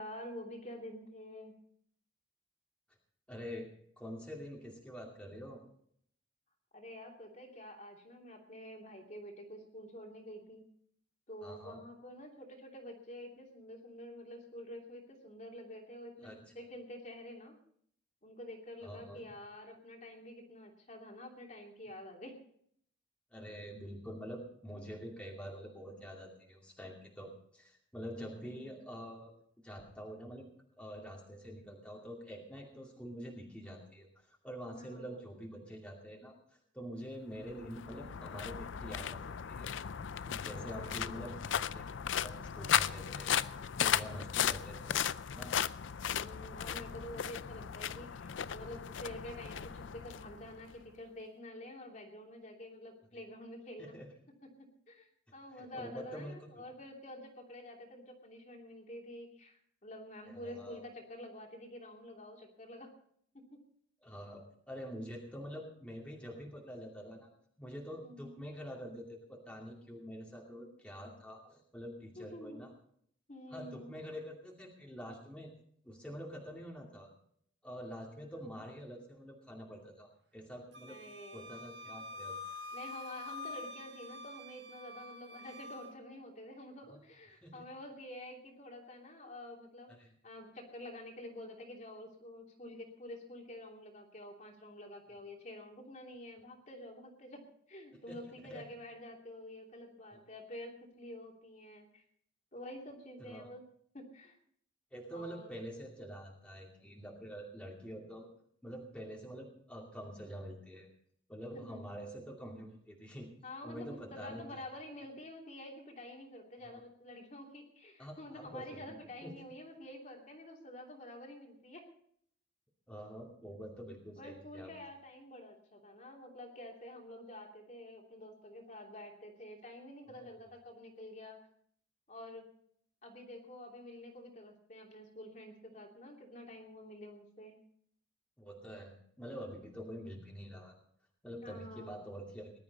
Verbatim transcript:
यार वो भी क्या दिन थे। अरे, कौन से दिन किसकी बात कर रही हो? अरे यार पता है क्या, आज ना मैं अपने भाई के बेटे को स्कूल छोड़ने गई थी। तो हाँ हाँ। वहां पर ना छोटे छोटे बच्चे इतने सुंदर सुंदर, मतलब स्कूल ड्रेस में इतने सुंदर लग रहे थे और इतने हंसते अच्छा। खिलते चेहरे ना। उनको देखकर हाँ लगा कि हाँ। यार अपना टाइम भी कितना अच्छा था ना, अपने टाइम की याद आ गई। अरे बिल्कुल, मतलब मुझे भी कई बार मतलब बहुत याद आती है उस टाइम की तो। मतलब जब भी अ, जाता हूँ ना, मतलब अ, रास्ते से निकलता हूँ तो एक ना एक तो स्कूल मुझे दिख ही जाती है। और वहां से मतलब हाँ। जो भी बच्चे जाते हैं ना, तो मुझे मेरे दिन मतलब हमारे दिन की याद आ जाती है। जैसे हम भी मतलब ऐसे अ, स्कूल जाते थे, बढ़िया मस्ती करते थे ना। हम्म, और मेरे को तो वो भी अच्छा लगता है कि मतलब दोपहर के टाइम पे छुप के सब भाग जाना कि टीचर्स देख ना लें, और बैकग्राउंड में जाके मतलब प्लेग्राउंड में खेलना। हाँ, मजा आता वो था तो मेरे को ना। और फिर उसके बाद जब पकड़े जाते थे तो जब पनिशमेंट मिलती थी, मतलब मैम पूरे स्कूल हाँ का चक्कर लगवाती थी कि राउंड लगाओ, चक्कर लगाओ। हाँ। अरे मुझे तो मतलब मैं भी जब भी पकड़ा जाता था ना, मुझे तो धूप में खड़ा कर देते थे, पता नहीं क्यों मेरे साथ वो क्या था। मतलब टीचर को है ना। हाँ, धूप हम्म। में खड़े करते थे, फिर लास्ट में उससे मतलब खत्म नहीं होना था। लास्ट में तो मार ही अलग से मतलब खाना पड़ता था। ऐसा मतलब नहीं होता था, क्या करे अब। नहीं, हम हम तो लड़कियां थी ना, तो हमें इतना ज्यादा मतलब ऐसे टॉर्चर नहीं होते थे हम लोग। हाँ। हमें बस ये है कि थोड़ा सा ना अ, मतलब अरे अ, चक्कर लगाने के लिए बोल देता है कि जाओ स्कू- स्कूल के पूरे स्कूल के राउंड लगा के आओ, पांच राउंड लगा के आओ या छह राउंड, रुकना नहीं है, भागते जाओ भागते जाओ। तुम लोग पीछे जाके बैठ जाते हो, ये गलत बात है, प्रेयर्स किस लिए होती हैं। तो वही सब चीजें हैं हाँ, बस। एक तो मतलब और पहले से चला आता है कि लक- लड़कियों को मतलब पहले से मतलब अ, कम सजा मिलती है। मतलब हमारे से तो कम ही मिलती थी। हाँ, हमें तो मतलब पता सजा तो नहीं क्या। बराबर ही मिलती है, बस ये है कि पिटाई नहीं करते ज्यादा हाँ बच्चे लड़कियों की। हाँ मतलब हाँ, बस हमारी ज्यादा वही। पिटाई नहीं हुई है, बस यही फर्क है, नहीं तो सजा तो बराबर ही मिलती है। हाँ हाँ, वो बात तो बिल्कुल और सही की स्कूल का आपने। यार टाइम बड़ा अच्छा था ना, मतलब कैसे हम लोग जाते थे अपने दोस्तों के साथ, बैठते थे, टाइम ही नहीं पता चलता हाँ था कब निकल गया। और अभी देखो, अभी मिलने को भी तरसते हैं अपने स्कूल फ्रेंड्स के साथ ना, कितना टाइम हुआ मिले उनसे। वो तो है। मतलब अभी तो कोई मिल भी नहीं रहा। मतलब तभी की बात हाँ। और थी, अभी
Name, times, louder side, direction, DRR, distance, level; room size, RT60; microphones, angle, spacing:
voice 1, 0.0-1.5 6.7-10.6 11.3-17.6 18.2-22.4 28.1-28.7 34.8-35.3 40.6-41.4 46.1-53.9 54.9-62.9 63.5-63.6 68.0-68.4 72.2-72.6 73.3-73.9 78.1-78.4 80.9-81.5 82.7-102.0 102.5-103.6 103.9-104.4 105.1-105.5 111.5-111.8 113.4-121.9 124.2-131.4 132.1-132.5 133.0-137.6 141.4-142.0, left 1 dB, 35° left, 0 dB, 2.9 m, -49 dB
voice 2, 3.3-5.6 11.4-11.8 16.2-16.4 18.8-19.2 23.3-29.3 29.6-30.5 30.8-39.7 40.3-41.9 42.2-43.4 43.7-45.0 45.3-45.5 53.8-54.1 55.5-56.5 60.3-60.8 64.0-67.3 67.6-72.7 73.5-75.5 75.8-77.1 77.6-81.0 81.3-82.4 86.9-87.0 87.4-87.6 89.9-90.1 98.1-98.6 100.1-100.2 103.2-103.5 104.9-108.3 108.6-110.9 111.3-113.3 113.6-114.6 116.6-116.8 118.0-119.4 122.9-124.7 130.1-130.3 138.4-140.7 141.2-142.5, equal, 5° left, -2 dB, 2.5 m, -46 dB
sound 1, 37.4-50.8, left 9 dB, 70° left, 0.5 m, -36 dB
Wind instrument woodwind instrument, 80.7-85.9, left 2 dB, 55° right, 1.3 m, -46 dB
19.5 x 12.0 x 4.1 m, 0.64 s
head